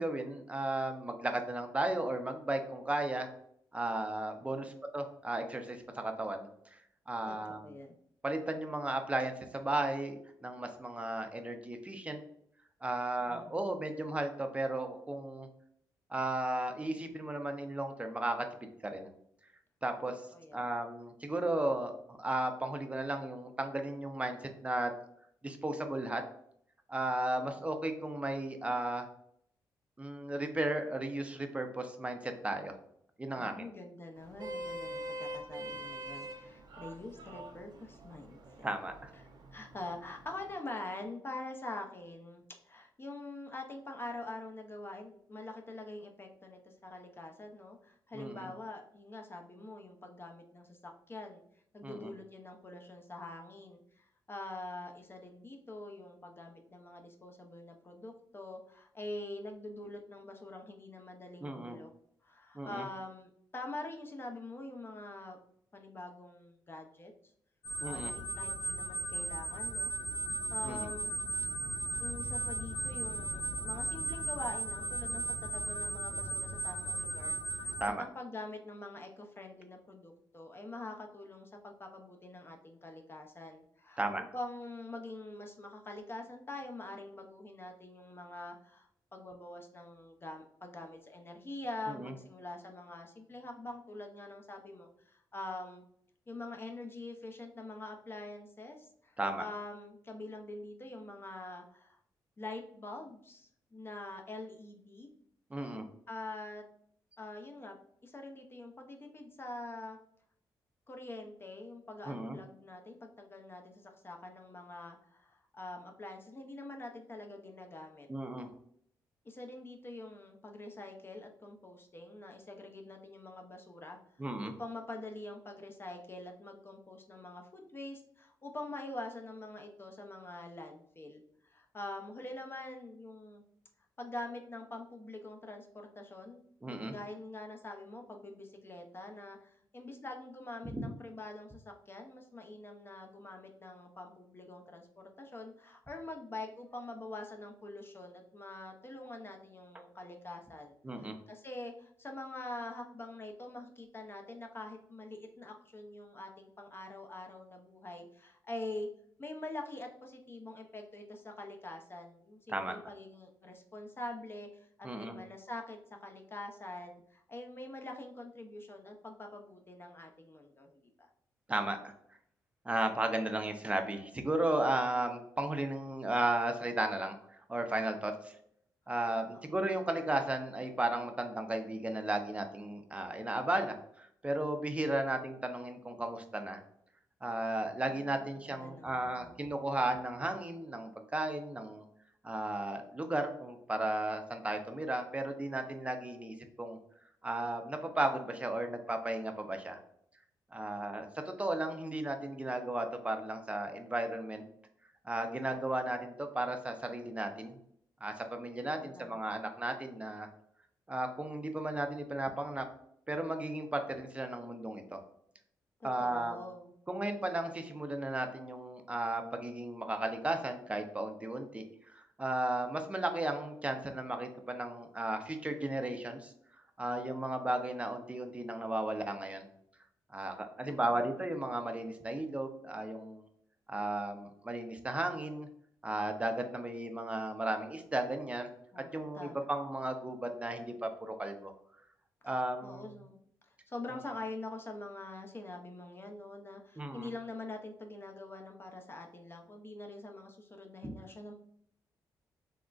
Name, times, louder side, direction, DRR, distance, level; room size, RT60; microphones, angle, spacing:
voice 1, 0.0-3.3 3.7-6.5 7.1-7.6 8.2-12.2 12.8-15.5 16.1-19.1 19.8-20.2 20.5-24.9 25.4-26.2 26.9-29.1 30.0-32.7 33.2-33.7 38.6-39.1 48.1-48.5 51.8-52.1 61.4-61.8 62.5-62.8 67.8-68.1 70.6-70.9 77.8-78.0 84.0-84.2 91.9-92.1 99.2-99.4 105.5-105.9 112.1-112.4 118.1-118.5 124.2-124.5 136.6-136.9 140.7-140.9 150.8-151.2 162.5-162.8 164.8-165.2 171.5-171.9 172.6-177.2 177.5-178.4 178.9-186.6 187.2-191.8 192.2-196.8 197.2-199.8 200.5-204.4 205.0-207.6 208.0-210.3 210.9-212.7 213.1-215.0 215.8-216.4 216.9-226.3 226.8-229.4 230.1-233.2 233.7-235.5 235.8-238.5 238.9-241.5 242.2-242.9 246.8-247.1 250.8-251.0, right 1 dB, 15° right, 6 dB, 0.5 m, -35 dB
voice 2, 7.2-8.0 13.2-13.9 20.3-20.7 27.6-27.7 33.3-38.7 39.2-51.4 51.7-61.9 62.2-65.4 65.7-67.3 67.8-69.9 70.5-71.1 72.0-95.8 96.3-102.0 102.4-105.1 106.1-106.6 107.2-107.8 108.0-110.0 110.9-118.1 119.2-124.0 124.4-133.4 134.0-136.4 136.7-158.9 159.2-171.1 179.3-179.7 185.0-185.2 187.8-189.3 208.6-209.2 215.8-216.7 230.2-230.4 230.6-231.1 238.7-239.5 242.6-243.2 243.5-251.3, left 2 dB, 30° left, 3 dB, 0.6 m, -45 dB
Vehicle horn car horn honking, 34.2-40.6, right 1 dB, 60° right, 0.6 m, -45 dB
sound 1, 67.6-77.9, right 2 dB, 75° left, 0.7 m, -36 dB
3.6 x 2.1 x 2.4 m, 0.67 s
cardioid pair, 65°, 8 cm